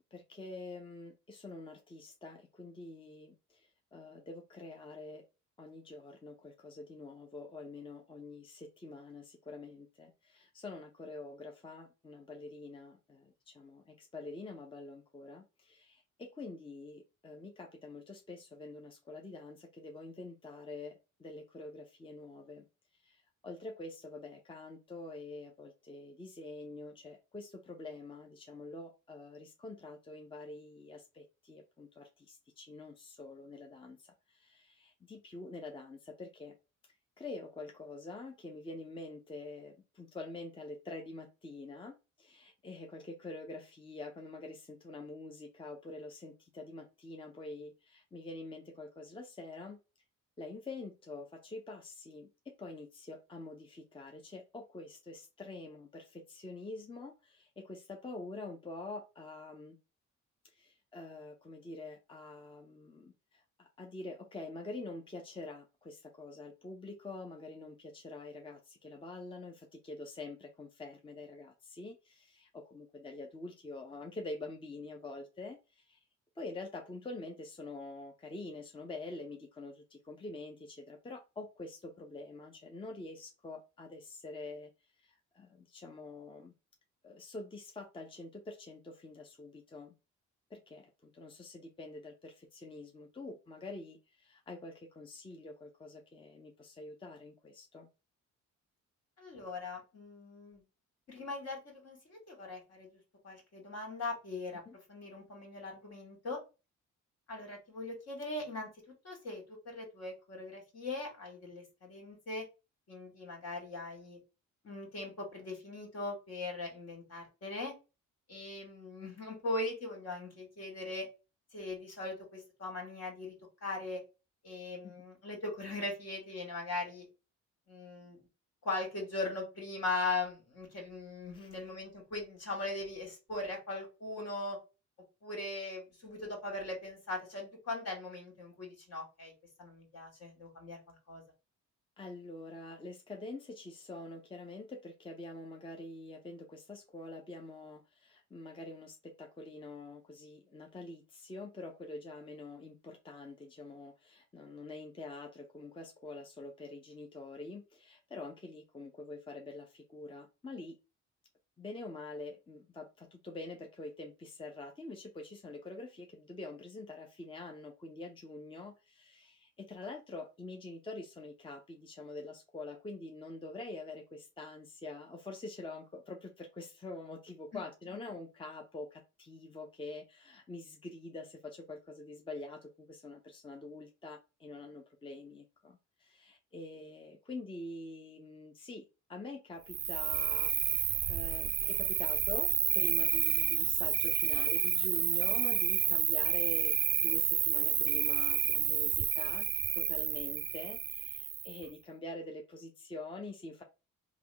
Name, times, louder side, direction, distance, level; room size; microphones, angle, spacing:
voice 1, 0.1-5.2 5.6-22.7 23.0-36.5 37.2-49.8 50.4-59.8 60.5-76.0 76.4-84.7 85.0-86.5 87.0-89.9 90.5-97.9 104.7-104.8 124.8-124.9 131.4-131.5 142.0-160.8 161.6-199.5 199.7-203.6, left 2 dB, 15° left, 0.6 m, -46 dB
voice 2, 99.2-100.6 101.1-102.9 103.2-104.6 104.9-106.4 107.3-112.5 112.9-114.2 114.6-117.7 118.3-121.1 121.5-124.0 124.4-127.1 127.7-128.2 128.6-134.6 135.2-139.3 139.6-141.2 177.5-177.6, left 2 dB, 55° left, 2.0 m, -40 dB
Cricket, 189.7-201.6, right 10 dB, 50° right, 0.5 m, -30 dB
3.4 x 2.3 x 3.5 m
cardioid pair, 90°, 30 cm